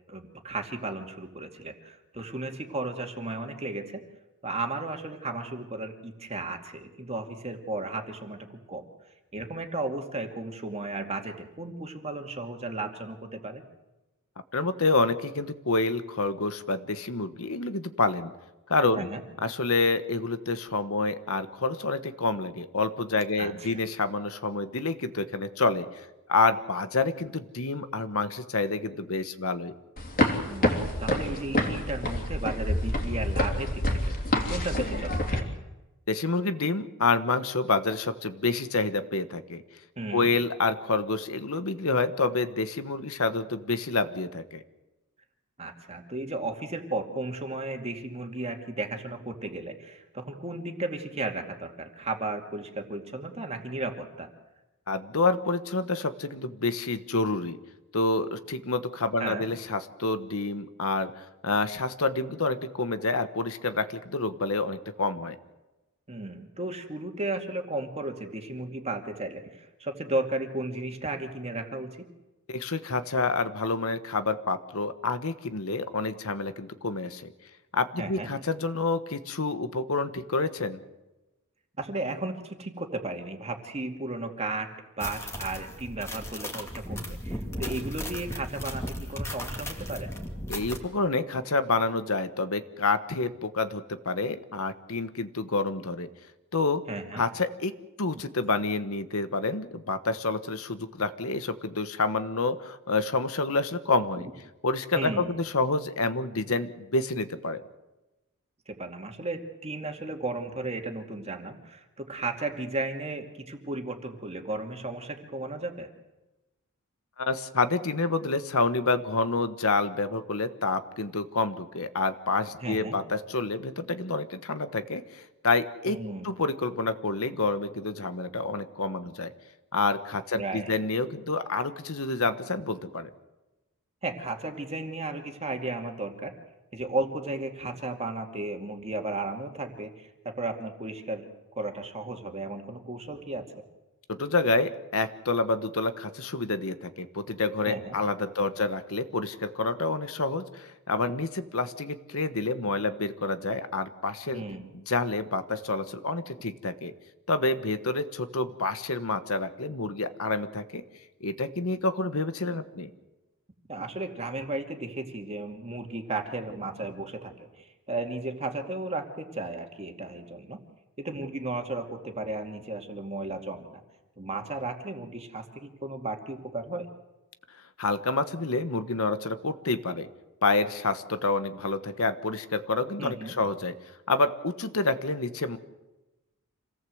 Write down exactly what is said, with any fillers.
অ খাসি পালন শুরু করেছিলেন। তো শুনেছি খরচ আর সময় অনেক লেগেছে। তো আমারও আসলে খামার শুরু করার ইচ্ছে আছে। কিন্তু অফিসের পর হাতে সময়টা খুব কম। এরকম একটা অবস্থায় কম সময় আর বাজেটে কোন পশুপালন সহজ আর লাভজনক হতে পারে? আপনার মতে অনেকেই কিন্তু কোয়েল, খরগোশ বা দেশি মুরগি এগুলো কিন্তু পালেন। কারণ হ্যাঁ, হ্যাঁ। আসলে এগুলোতে সময় আর খরচ অনেকটাই কম লাগে। অল্প জায়গায় আচ্ছা। দিনে সামান্য সময় দিলেই কিন্তু এখানে চলে। আর বাজারে কিন্তু ডিম আর মাংসের চাহিদা কিন্তু বেশ ভালোই। হুম, তাহলে ওই যে এই তিন টার মধ্যে বাজারে বিক্রি আর লাভের দিক থেকে কোনটা বেশি জনপ্রিয়? দেশি মুরগির ডিম আর মাংস বাজারে সবচেয়ে বেশি চাহিদা পেয়ে থাকে। হুম। কোয়েল আর খরগোশ এগুলো বিক্রি হয়, তবে দেশি মুরগি সাধারণত বেশি লাভ দিয়ে থাকে। আচ্ছা। তো এই যে অফিসের পর কম সময়ে দেশি মুরগি আর কি দেখাশোনা করতে গেলে তখন কোন দিকটা বেশি খেয়াল রাখা দরকার? খাবার, পরিষ্কার পরিচ্ছন্নতা নাকি নিরাপত্তা? খাদ্য আর পরিচ্ছন্নতা সবচেয়ে কিন্তু বেশি জরুরি। তো ঠিকমতো খাবার না হ্যাঁ। দিলে স্বাস্থ্য, ডিম আর আ স্বাস্থ্য আর ডিম কিন্তু অনেকটাই কমে যায়। আর পরিষ্কার রাখলে কিন্তু রোগবালাই অনেকটা কম হয়। হুম, তো শুরুতে আসলে কম খরচে দেশি মুরগি পালতে চাইলে সবচেয়ে দরকারি কোন জিনিসটা আগে কিনে রাখা উচিত? টেকসই খাঁচা আর ভালো মানের খাবার পাত্র আগে কিনলে অনেক ঝামেলা কিন্তু কমে আসে। আপনি হ্যাঁ, কি হ্যাঁ। খাঁচার জন্য কিছু উপকরণ ঠিক করেছেন? আসলে এখনো কিছু ঠিক করতে পারিনি। ভাবছি পুরনো কাঠ, বাঁশ আর টিন ব্যবহার করলে খরচটা কমবে। তো এগুলো দিয়ে খাঁচা বানাতে কি কোনো সমস্যা হতে পারে? এই উপকরণে খাঁচা বানানো যায়, তবে কাঠে পোকা ধরতে পারে আর টিন কিন্তু গরম ধরে। তো হ্যাঁ, হ্যাঁ। খাঁচা একটু উঁচুতে বানিয়ে নিতে পারেন। বাতাস চলাচলের সুযোগ রাখলে এসব কিন্তু সামান্য আ সমস্যাগুলো আসলে কম হয়। পরিষ্কার হুম, রাখাও কিন্তু সহজ, এমন ডিজাইন বেছে নিতে পারেন। বুঝতে পারলাম। আসলে টিন আসলে গরম ধরে এটা নতুন জানলাম। তো খাঁচার ডিজাইনে কিছু পরিবর্তন করলে গরমের সমস্যা কি কমানো যাবে? আ ছাদে টিনের বদলে ছাউনি বা ঘন জাল ব্যবহার করলে তাপ কিন্তু কম ঢোকে। আর পাশ হ্যাঁ, দিয়ে হ্যাঁ। বাতাস চললে ভেতরটা কিন্তু অনেকটা ঠান্ডা থাকে। তাই হুম, একটু পরিকল্পনা করলেই গরমে কিন্তু ঝামেলাটা অনেক কমানো যায়। আর খাঁচার রাইট। ডিজাইন নিয়েও কিন্তু আরো কিছু যদি জানতে চান বলতে পারেন। হ্যাঁ, খাঁচার ডিজাইন নিয়ে আরো কিছু আইডিয়া আমার দরকার। এই যে অল্প জায়গায় খাঁচা বানাতে মুরগি আবার আরামেও থাকবে। তারপরে আপনার পরিষ্কার করাটা সহজ হবে এমন কোনো কৌশল কি আছে? ছোট জায়গায় একতলা বা দুতলা খাঁচা সুবিধা দিয়ে থাকে। প্রতিটা ঘরে হ্যাঁ, হ্যাঁ। আলাদা দরজা রাখলে পরিষ্কার করাটাও অনেক সহজ। আবার নিচে প্লাস্টিকের ট্রে দিলে ময়লা বের করা যায়। আর পাশের হুম, জালে বাতাস চলাচল অনেকটা ঠিক থাকে। তবে ভেতরে ছোট বাঁশের মাচা রাখলে মুরগি আরামে থাকে। এটা কি নিয়ে কখনো ভেবেছিলেন আপনি? আসলে গ্রামের বাড়িতে দেখেছি যে মুরগি কাঠের মাচায় বসে থাকে। অ্যা নিজের খাঁচাতেও রাখতে চায় আরকি এটা এইজন্য। এতে মুরগি নড়াচড়া করতে পারে আর নিচে আসলে ময়লা জমে না। তো মাচা রাখলে মুরগির স্বাস্থ্যে কি কোনো বাড়তি উপকার হয়? হালকা মাছে দিলে মুরগি নড়াচড়া করতেই পারে। পায়ের স্বাস্থ্যটাও অনেক ভালো থাকে আর পরিষ্কার করাও কিন্তু হুম, অনেকটা হুম। সহজ হয়। আবার উঁচুতে রাখলে নিচে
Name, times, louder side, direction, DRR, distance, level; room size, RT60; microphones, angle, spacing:
voice 1, 0.1-4.0 4.4-8.9 9.3-13.6 18.9-19.2 23.4-23.8 30.5-34.2 34.5-35.5 40.0-40.3 45.6-54.3 59.2-59.5 66.1-72.1 78.0-78.3 81.8-90.1 96.9-97.2 104.9-105.3 106.5-106.6 108.7-115.9 122.6-123.0 125.8-126.3 130.3-130.7 134.0-136.3 136.7-141.3 141.6-143.5 147.7-148.0 154.3-154.7 163.7-170.6 171.0-173.8 174.2-176.9 183.0-183.3, right 2 dB, 30° right, 4 dB, 2.4 m, -34 dB
voice 2, 14.5-18.3 18.7-19.1 19.4-29.7 36.1-39.6 40.1-44.6 54.9-57.6 57.9-65.4 72.5-77.3 77.7-80.8 90.5-96.1 96.5-96.8 97.1-104.3 104.6-107.6 117.2-126.0 126.2-129.3 129.7-133.1 144.1-154.4 154.7-156.9 157.3-160.8 161.2-162.9 177.8-180.1 180.4-183.7 184.1-185.6, left 3 dB, 70° left, 11 dB, 1.2 m, -28 dB
sound 1, 30.0-35.4, left 1 dB, 40° left, 3.2 m, -27 dB
sound 2, 85.0-90.8, left 1 dB, 10° left, 2.5 m, -36 dB
26.5 x 18.0 x 7.9 m, 1.0 s
head